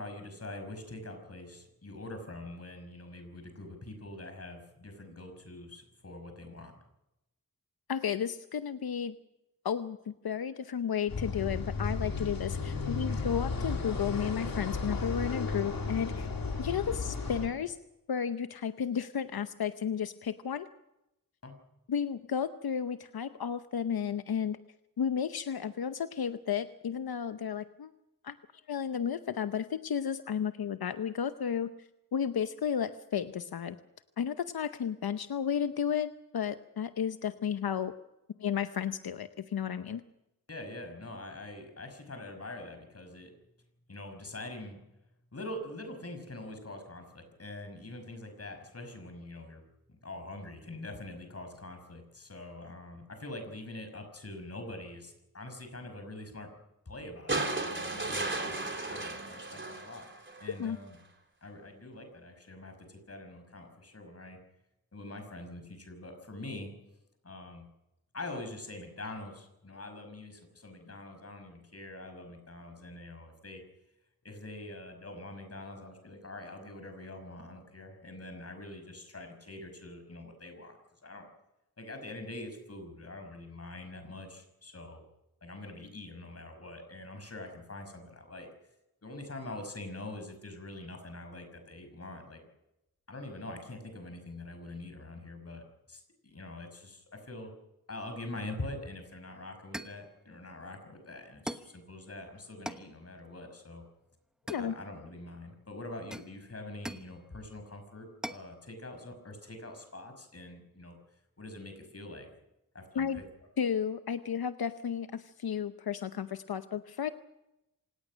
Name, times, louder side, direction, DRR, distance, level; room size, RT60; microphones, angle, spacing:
voice 1, 0.0-6.7 21.4-21.6 40.5-43.3 43.9-44.8 45.3-49.6 50.0-56.5 56.9-60.1 60.4-61.0 61.4-64.4 64.9-66.7 67.2-67.7 68.1-73.6 74.2-81.3 81.8-85.0 85.4-88.5 89.0-92.4 93.1-97.5 97.9-103.8 104.6-111.0 111.4-112.3 112.7-113.2, left 2 dB, 40° left, 6 dB, 5.8 m, -44 dB
voice 2, 7.9-9.2 9.6-16.3 16.6-17.8 18.1-20.7 21.9-24.6 25.0-27.9 28.2-28.4 28.7-33.8 34.2-37.9 38.4-40.0 60.6-60.8 104.5-104.7 112.9-113.2 113.6-117.1, left 8 dB, 85° left, 10 dB, 0.8 m, -33 dB
sound 1, 11.1-17.5, left 4 dB, 70° left, 3.6 m, -34 dB
sound 2, 57.3-60.6 61.9-62.0, right 2 dB, 30° right, 3.7 m, -35 dB
sound 3, 99.0-99.2 99.7-100.1 101.5-101.8 102.7-102.9 104.5-105.1 106.1-107.2 108.2-108.5, equal, ahead, 1.1 m, -42 dB
26.5 x 18.5 x 6.3 m, 0.90 s
wide cardioid pair, 100°, 36 cm